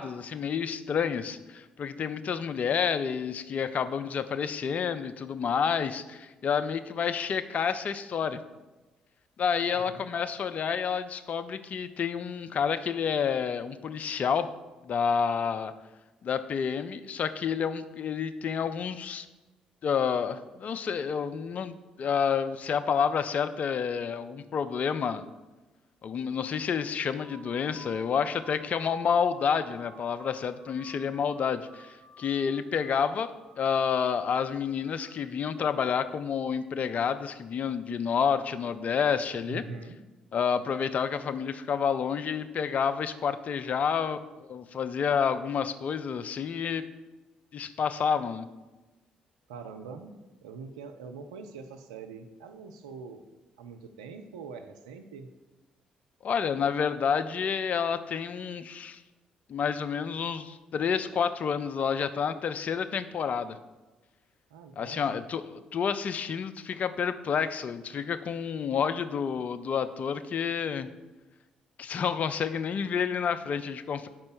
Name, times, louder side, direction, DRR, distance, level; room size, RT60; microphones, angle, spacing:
voice 1, 0.0-8.4 9.4-14.5 14.8-15.7 16.2-19.3 19.8-25.3 26.0-39.6 40.3-46.9 47.5-48.5 56.2-59.0 59.5-63.6 64.8-70.9 71.8-74.1, left 7 dB, 45° left, 11 dB, 0.4 m, -29 dB
voice 2, 9.6-10.1 39.4-40.0 49.5-50.2 50.4-53.3 53.6-55.3 64.5-65.2, right 5 dB, 75° right, 6 dB, 0.4 m, -43 dB
sound 1, 27.2-35.1, equal, ahead, 2.0 m, -53 dB
5.2 x 4.4 x 5.9 m, 1.1 s
figure-of-eight pair, 45°, 3 cm